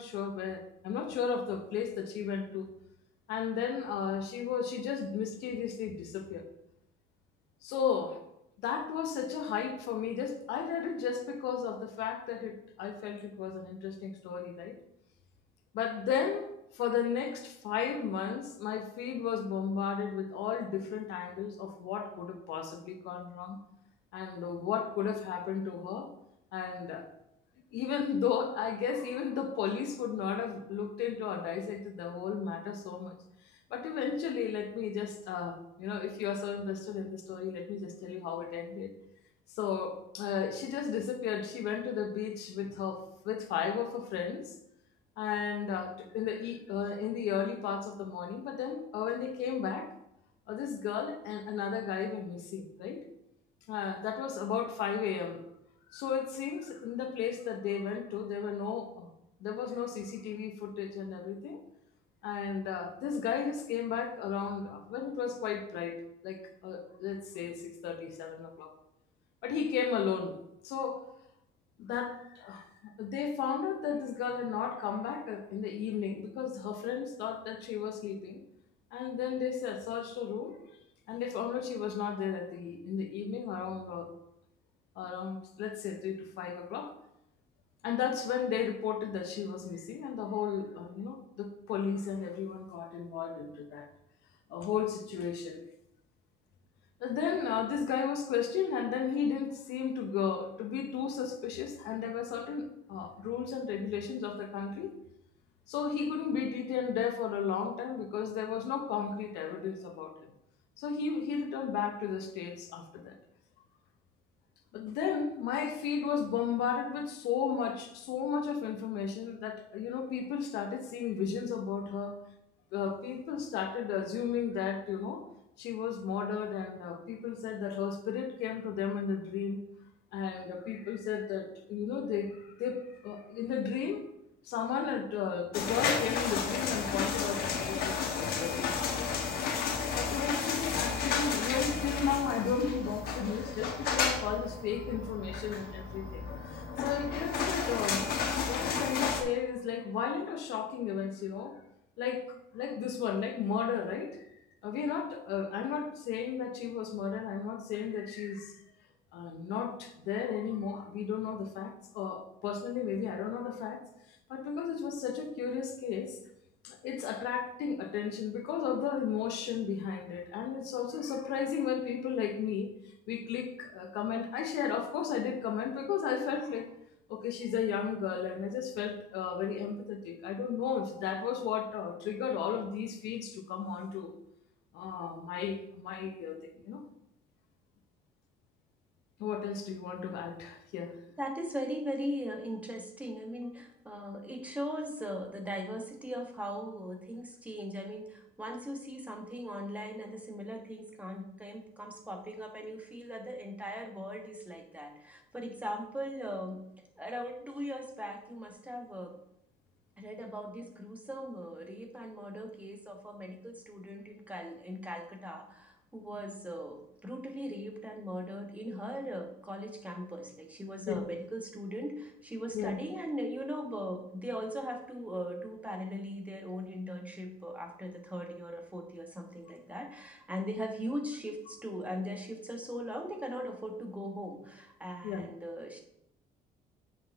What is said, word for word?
sure where I'm not sure of the place that she went to, and then uh, she was she just mysteriously disappeared. So that was such a hype for me. Just I read it just because of the fact that it I felt it was an interesting story, right? But then for the next five months, my feed was bombarded with all different angles of what could have possibly gone wrong and uh, what could have happened to her. And uh, even though I guess even the police would not have looked into or dissected the whole matter so much. But eventually, let me just, uh, you know, if you are so interested in the story, let me just tell you how it ended. So uh, she just disappeared. She went to the beach with her with five of her friends, and uh, in the e- uh, in the early parts of the morning. But then uh, when they came back, uh, this girl and another guy were missing. Right, uh, that was about five a m. So it seems in the place that they went to, there were no there was no C C T V footage and everything. And uh, this guy just came back around uh, when it was quite bright, like uh, let's say six thirty, seven o'clock. But he came alone. So that uh, they found out that this girl had not come back uh, in the evening because her friends thought that she was sleeping, and then they se- searched the room and they found out she was not there at the in the evening around uh, around let's say three to five o'clock, and that's when they reported that she was missing, and the whole uh, you know the police and everyone got involved into that uh, whole situation. But then uh, this guy was questioned, and then he didn't seem to go to be too suspicious. And there were certain uh, rules and regulations of the country, so he couldn't be detained there for a long time because there was no concrete evidence about him. So he he returned back to the states after that. But then my feed was bombarded with so much, so much of information that you know people started seeing visions about her. Uh, people started assuming that you know she was murdered, and uh, people said that her spirit came to them in the dream. And uh, people said that you know they they uh, in the dream someone had uh, the girl came in the dream and pointed out that she was even till now, I don't know what to use just because of all this fake information and everything. So I guess that um, what I'm trying to say is like violent or shocking events, you know, like like this one, like murder, right? Uh, we're not. Uh, I'm not saying that she was murdered. I'm not saying that she's uh, not there anymore. We don't know the facts. Or personally, maybe I don't know the facts. But because it was such a curious case, it's attracting attention because of the emotion behind it, and it's also surprising when people like me we click uh, comment. I shared, of course I did comment because I felt like okay, she's a young girl, and I just felt uh, very empathetic. I don't know if that was what uh, triggered all of these feeds to come on to uh, my my uh, thing, you know. What else do you want to add here? That is very, very uh, interesting. I mean, uh, it shows uh, the diversity of how uh, things change. I mean, once you see something online and the similar things can't, come, comes popping up, and you feel that the entire world is like that. For example, um, around two years back, you must have uh, read about this gruesome uh, rape and murder case of a medical student in Cal- in Calcutta who was uh, brutally raped and murdered in her uh, college campus. Like she was a Yes. medical student, she was Yes. studying, and uh, you know uh, they also have to uh, do parallelly their own internship uh, after the third year or fourth year, something like that. And they have huge shifts too, and their shifts are so long they cannot afford to go home. Yeah. And uh,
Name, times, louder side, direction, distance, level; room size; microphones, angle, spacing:
voice 1, 0.0-2.7 3.3-6.5 7.6-8.2 8.6-14.8 15.7-16.5 16.7-23.6 24.1-26.1 26.5-27.1 27.7-33.2 33.7-38.9 39.5-44.6 45.2-49.9 50.5-53.0 53.7-55.4 55.9-59.1 59.4-61.6 62.2-68.7 69.4-71.0 71.8-78.4 78.9-80.6 81.1-84.1 85.0-86.9 87.8-93.9 94.5-95.6 97.0-104.9 105.7-110.3 110.8-113.2 114.7-122.2 122.7-125.2 125.6-129.6 130.1-134.1 134.4-139.1 139.9-148.1 148.4-151.6 152.0-152.3 152.5-154.2 154.6-158.6 159.1-163.8 164.1-166.2 166.6-172.7 173.1-176.7 177.1-184.1 184.7-186.8 189.2-190.9 220.9-221.0 222.5-222.7 235.0-235.2, left 7 dB, 85° left, 1.0 m, -34 dB
sound 1, 135.5-149.2, left 6 dB, 65° left, 1.3 m, -33 dB
voice 2, 191.2-206.7 207.0-209.2 210.0-235.8, equal, 10° right, 1.2 m, -39 dB
7.8 x 5.7 x 3.6 m
cardioid pair, 110°, 17 cm